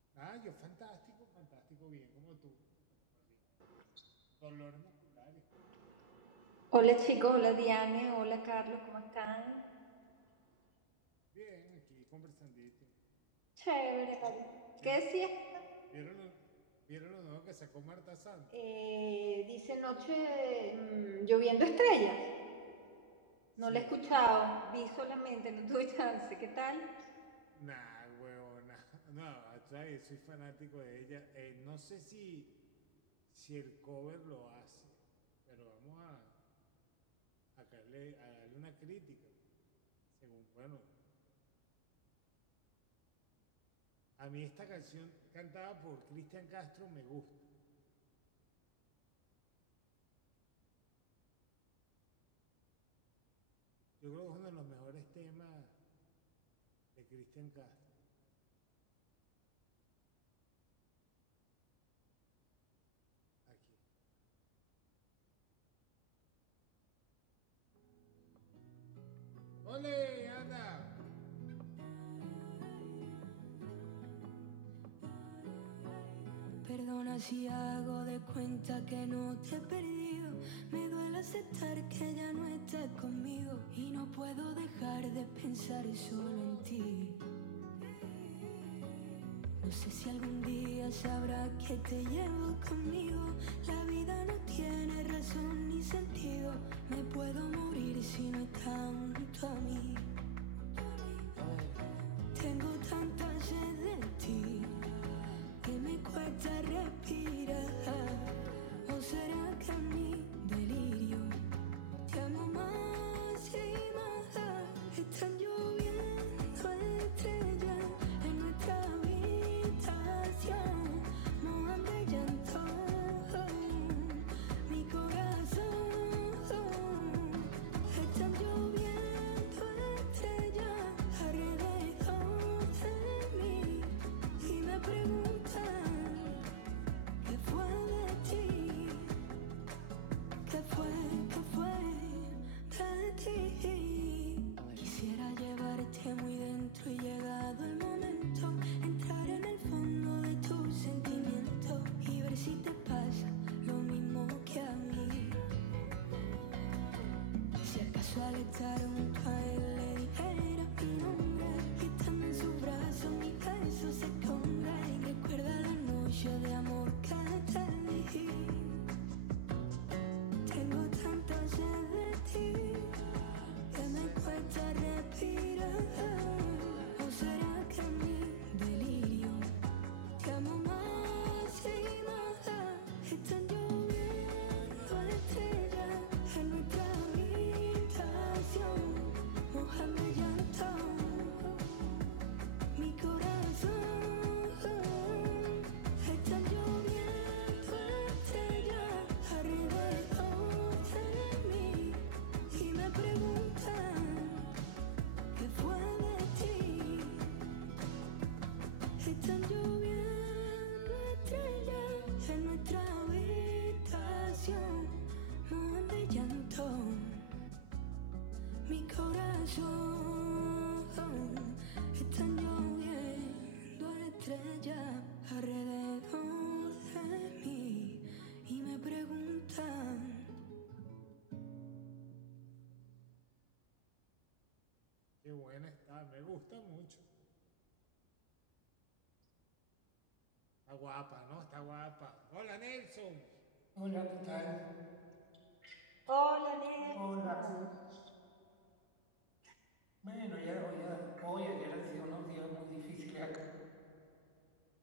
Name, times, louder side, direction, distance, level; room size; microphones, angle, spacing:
voice 1, 0.2-1.0 1.4-1.5 1.8-2.4 4.4-4.8 11.4-11.6 14.8-14.9 15.9-16.3 16.9-18.4 23.7-23.8 27.6-30.0 30.3-32.4 33.4-34.6 35.6-36.2 37.7-39.0 40.6-40.8 44.2-47.2 54.0-55.6 57.1-57.7 69.3-231.0 231.3-232.3 235.3-236.9 240.7-241.0 241.3-243.2, right 8 dB, 75° right, 1.1 m, -39 dB
voice 2, 6.7-9.6 13.6-14.4 14.8-15.3 15.5-15.6 18.5-22.2 23.6-26.9 246.1-246.9 247.2-247.6 247.9-248.0 249.4-249.5, right 5 dB, 40° right, 1.0 m, -34 dB
voice 3, 243.8-244.6 245.6-245.8 246.8-247.5 250.0-253.4, right 1 dB, 20° right, 7.3 m, -43 dB
23.0 x 18.5 x 9.7 m
omnidirectional pair, 1.4 m